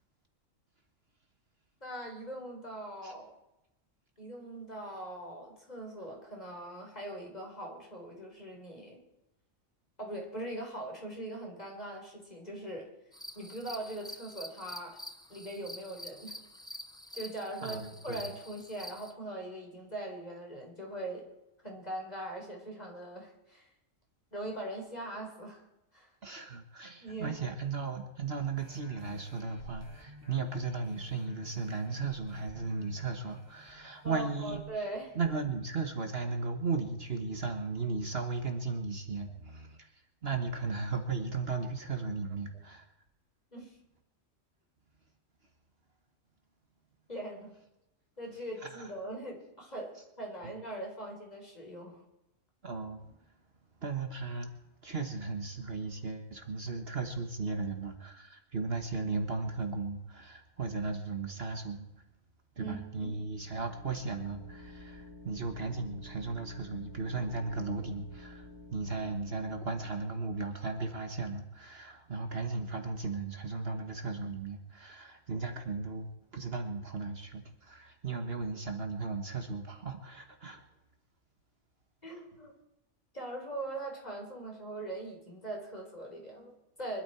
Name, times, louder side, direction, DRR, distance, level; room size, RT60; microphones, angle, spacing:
voice 1, 1.8-3.3 4.2-9.0 10.0-12.9 13.3-15.0 15.3-16.4 17.1-21.3 21.6-23.7 24.3-25.6 25.9-26.1 27.0-27.4 34.0-35.2 43.5-43.8 47.1-47.5 48.2-52.0 62.6-63.1 82.0-82.5 83.1-87.0, right 1 dB, 30° left, 0 dB, 4.4 m, -41 dB
sound 1, 13.1-19.1, equal, 5° left, 0.6 m, -47 dB
voice 2, 17.6-18.2 26.2-34.6 35.2-39.9 40.2-42.8 48.7-48.9 52.6-53.1 53.8-54.6 54.8-61.9 62.6-80.6, right 4 dB, 50° right, 5 dB, 1.6 m, -36 dB
sound 2, 28.6-35.8 36.3-36.4, equal, 10° right, 3.9 m, -55 dB
sound 3, 62.8-70.5, left 2 dB, 65° left, 1.9 m, -51 dB
24.5 x 13.0 x 4.4 m, 0.90 s
omnidirectional pair, 1.3 m